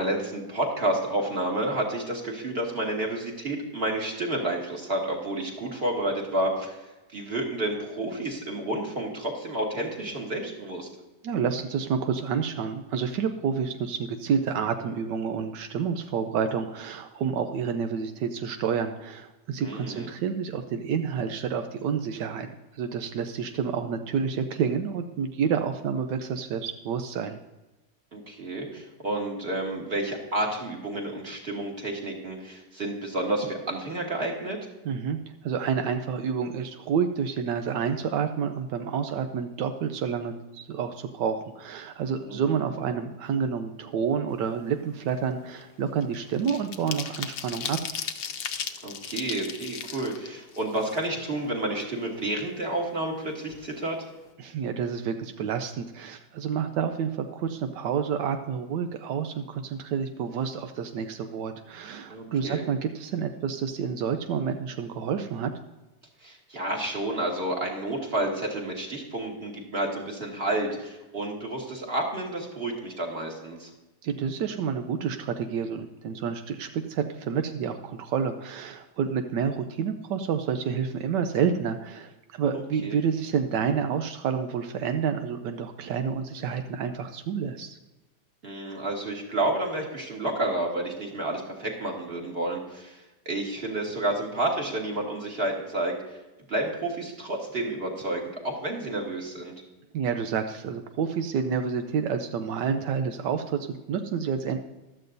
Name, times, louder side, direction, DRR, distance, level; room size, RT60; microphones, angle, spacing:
voice 1, 0.0-10.9 19.6-20.1 28.1-34.6 42.2-42.5 48.8-54.0 62.1-62.6 66.2-73.7 82.5-83.0 88.4-93.0 93.3-96.0 96.5-99.5, right 1 dB, 35° right, 0 dB, 2.3 m, -30 dB
voice 2, 11.2-22.5 22.7-27.4 34.8-35.2 35.4-47.8 54.4-65.5 74.0-87.8 99.9-104.6, right 7 dB, 85° right, 7 dB, 1.3 m, -29 dB
sound 1, 44.4-44.7 45.0-51.4 51.8-51.9 52.2-53.2 53.5-53.6 53.9-54.2, left 7 dB, 75° left, 1.4 m, -37 dB
15.0 x 12.5 x 2.6 m, 1.1 s
omnidirectional pair, 1.8 m